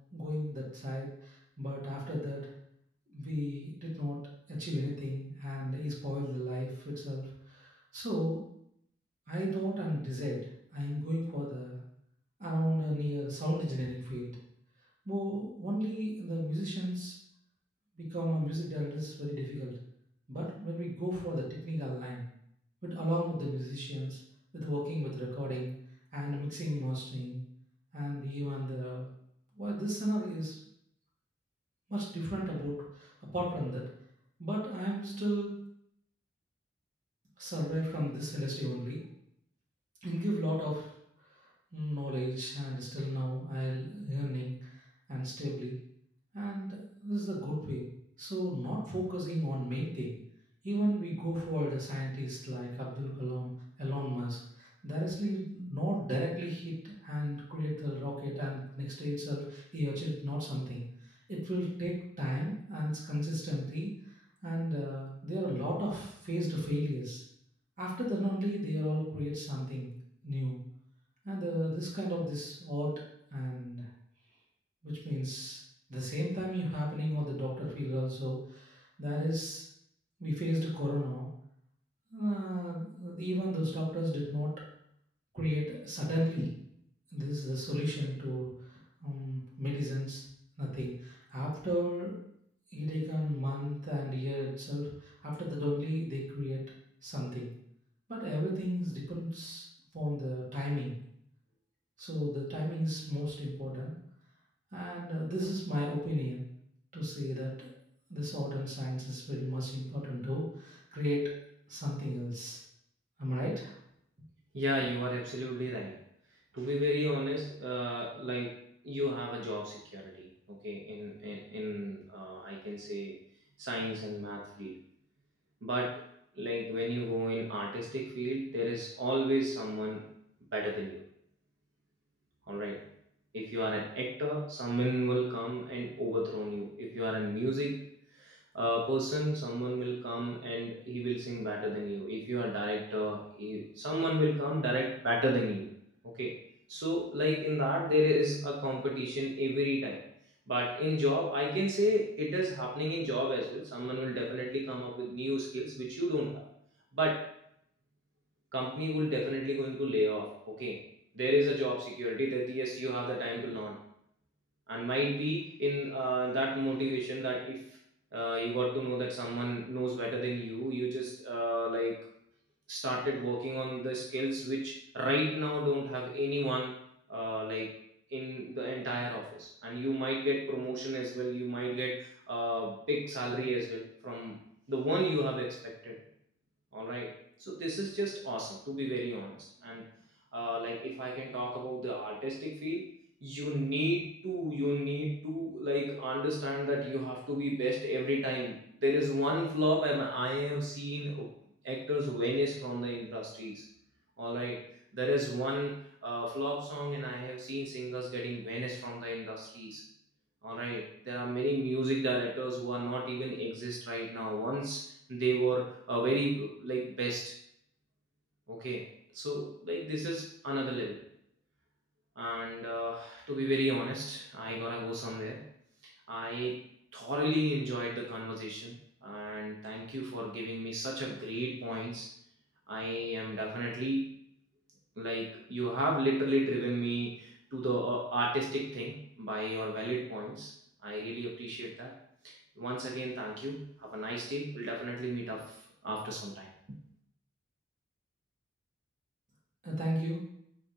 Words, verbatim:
going that side, but after that we did not achieve anything and he spoiled the life itself. So I thought and decided I am going for the around uh, near sound engineering field. More only the musicians become a music director is very difficult. But when we go for the technical line, with along with the musicians, with working with recording and mixing, mastering, and even the well, this scenario is much different about apart from that. But I am still survive from this industry only and give lot of knowledge and still now I'll earning and stably and this is a good way. So not focusing on main thing. Even we go for the scientists like Abdul Kalam, Elon Musk, directly not directly hit and create the rocket and next day itself he achieved not something. It will take time and consistently and uh, there are a lot of faced failures. After that only they all create something new and uh, this kind of this art and which means the same time you happening on the doctor field also there is we faced corona. uh, Even those doctors did not create suddenly this is the solution to um, medicines nothing after it taken month and year itself after that only they create something but everything depends upon the timing. So the timing is most important and uh, this is my opinion to say that this art and science is very much important to create something else. Am I right? Yeah, you are absolutely right. To be very honest, uh, like you have a job security, okay, in in, in uh, I can say science and math field. But like when you go in artistic field, there is always someone better than you. All right. If you are an actor, someone will come and overthrow you. If you are a music uh, person, someone will come and he will sing better than you. If you are director, he, someone will come direct better than you. Okay, so like in that there is a competition every time. But in job, I can say it is happening in job as well. Someone will definitely come up with new skills which you don't have. But company will definitely going to lay off. Okay, there is a job security that yes, you have the time to learn, and might be in uh, that motivation that if uh, you got to know that someone knows better than you, you just uh, like started working on the skills which right now don't have anyone uh, like in the entire office, and you might get promotion as well, you might get uh, big salary as well from the one you have expected. All right, so this is just awesome, to be very honest. And uh, like if I can talk about the artistic field, you need to you need to like understand that you have to be best every time. There is one flop and I have seen actors vanish from the industries. All right, there is one uh, flop song and I have seen singers getting vanished from the industries. All right, there are many music directors who are not even exist right now. Once they were uh, very like best. Okay, so like this is another level. And uh, to be very honest, I gotta go somewhere. I thoroughly enjoyed the conversation, and thank you for giving me such a great points. I am definitely like you have literally driven me to the uh, artistic thing by your valid points. I really appreciate that. Once again, thank you. Have a nice day. We'll definitely meet up after some time. Uh, thank you.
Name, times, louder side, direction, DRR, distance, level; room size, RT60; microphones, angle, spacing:
voice 1, 0.1-2.5 3.1-4.2 4.5-8.4 9.3-10.4 10.7-11.8 12.4-14.3 15.0-17.1 17.9-19.7 20.3-22.2 22.8-24.2 24.5-25.7 26.1-27.4 27.9-29.1 29.6-30.6 31.9-33.8 34.4-35.5 37.4-39.1 40.0-40.9 41.7-44.7 45.1-45.8 46.3-47.8 48.2-50.2 50.6-53.5 53.8-60.8 61.3-63.9 64.4-67.2 67.8-69.9 70.2-70.6 71.2-73.0 73.3-73.9 74.8-75.6 75.9-79.7 80.2-81.3 82.1-84.5 85.3-86.5 87.1-88.5 89.0-90.2 90.6-92.2 92.7-96.6 97.0-97.5 98.1-99.7 99.9-100.9 102.0-103.9 104.7-106.5 106.9-107.7 108.1-111.3 111.7-112.6 113.2-113.7 249.6-250.2, equal, 45° right, -4 dB, 1.4 m, -35 dB
voice 2, 114.5-116.0 116.5-118.6 118.8-123.2 123.6-124.7 125.6-126.0 126.4-130.0 130.5-131.0 132.5-132.8 133.3-137.9 138.2-145.7 146.1-146.3 146.7-150.0 150.5-156.4 156.9-157.2 158.5-160.8 161.1-163.8 164.7-167.6 168.1-172.0 172.7-176.7 177.1-177.8 178.1-184.4 184.7-186.0 186.7-187.1 187.4-189.4 189.6-189.8 190.3-192.8 193.2-201.3 201.6-203.6 204.2-204.6 204.9-209.8 210.4-214.8 215.1-217.3 218.5-218.8 219.1-221.0 222.2-225.4 225.8-226.6 226.9-228.7 229.0-232.1 232.7-234.0 235.0-240.5 240.8-241.9 242.2-246.5, equal, 85° right, -1 dB, 0.7 m, -33 dB
5.3 x 3.5 x 2.7 m, 0.70 s
head